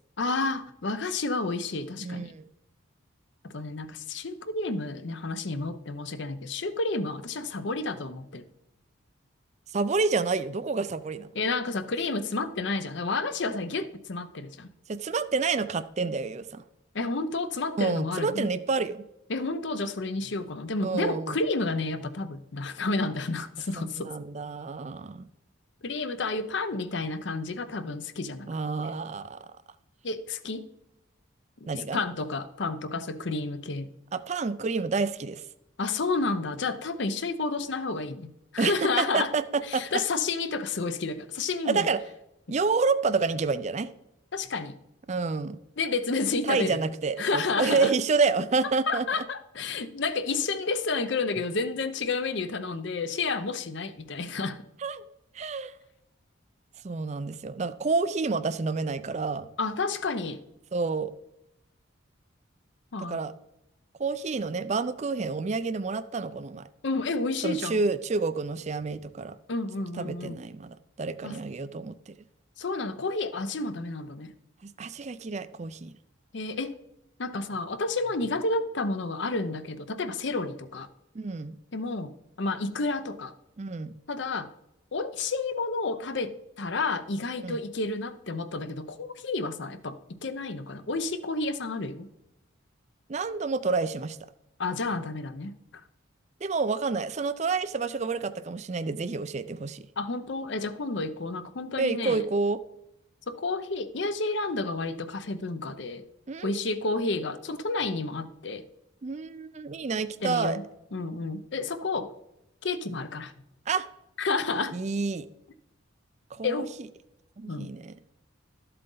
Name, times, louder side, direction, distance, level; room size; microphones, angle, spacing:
voice 1, 0.2-2.3 3.4-8.5 11.3-14.7 16.9-18.5 19.3-24.1 25.8-28.5 28.8-28.9 30.0-30.7 31.6-33.9 35.8-39.3 39.7-41.9 42.5-42.6 44.3-44.8 45.8-46.8 47.2-47.9 48.9-54.6 59.6-60.4 62.9-63.2 66.8-67.8 69.5-70.4 71.2-71.4 72.6-74.3 76.3-76.8 77.2-80.9 81.7-83.3 84.1-84.5 84.9-92.1 94.6-95.5 100.0-102.2 103.3-106.0 106.4-108.7 110.2-110.6 110.9-112.1 112.6-113.3 114.2-114.8 116.4-116.7 117.5-117.7, left 3 dB, 60° left, 0.7 m, -30 dB
voice 2, 2.0-2.5 9.7-11.3 14.9-16.6 17.8-19.0 20.8-21.4 23.8-25.3 28.5-29.5 31.7-32.0 34.1-35.4 38.6-39.8 41.7-42.0 42.5-43.9 45.1-45.6 46.5-49.2 54.8-55.0 55.3-55.7 56.8-59.5 60.7-61.1 63.0-63.3 64.0-66.7 67.4-69.4 70.0-72.1 74.6-75.9 81.1-81.5 83.6-83.9 87.4-87.6 93.1-94.2 96.4-99.9 101.8-102.6 106.3-106.7 109.0-110.6 113.7-113.9 114.7-115.3 116.3-116.6 117.4-117.9, right 4 dB, 35° right, 0.4 m, -29 dB
12.5 x 7.7 x 3.9 m
head